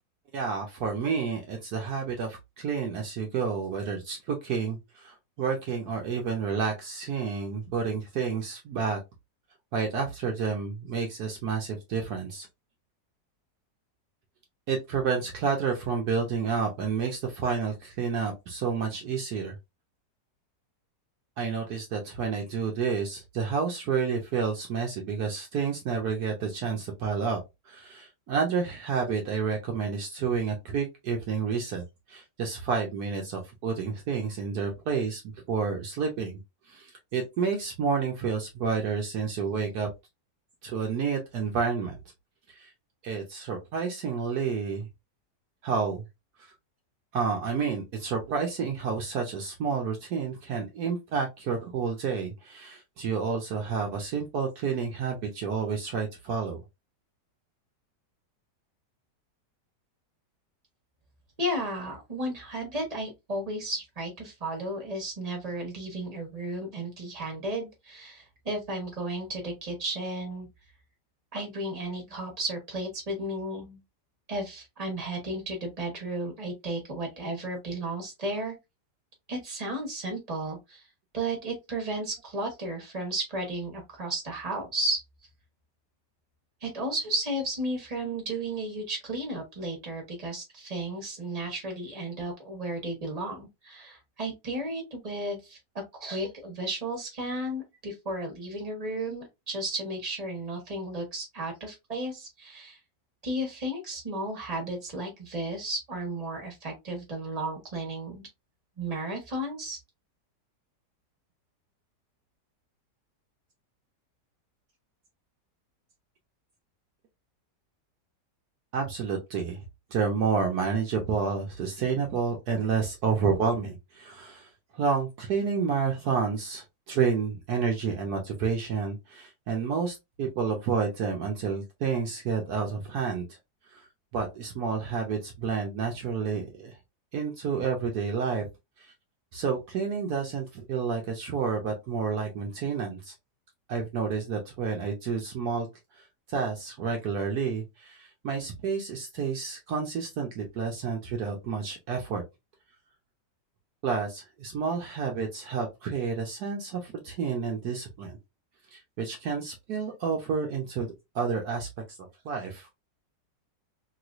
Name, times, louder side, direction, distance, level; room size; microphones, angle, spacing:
voice 1, 0.3-9.0 9.7-12.5 14.7-19.5 21.4-27.4 27.7-35.2 35.5-36.4 36.7-39.9 40.6-42.0 42.5-42.7 43.0-44.9 45.6-46.0 47.1-56.6 118.7-119.6 119.9-133.2 133.7-133.8 134.1-136.8 137.1-138.5 139.3-143.1 143.7-145.7 146.3-152.2 153.8-158.2 158.7-160.9 161.1-161.7 162.2-162.7, right 5 dB, 70° right, 1.2 m, -30 dB
voice 2, 61.4-70.5 71.3-73.8 74.3-78.5 79.3-80.8 81.1-85.0 86.6-95.6 95.9-102.8 103.2-108.3 108.8-109.8, right 1 dB, 25° right, 1.4 m, -34 dB
3.1 x 3.0 x 2.5 m
omnidirectional pair, 1.8 m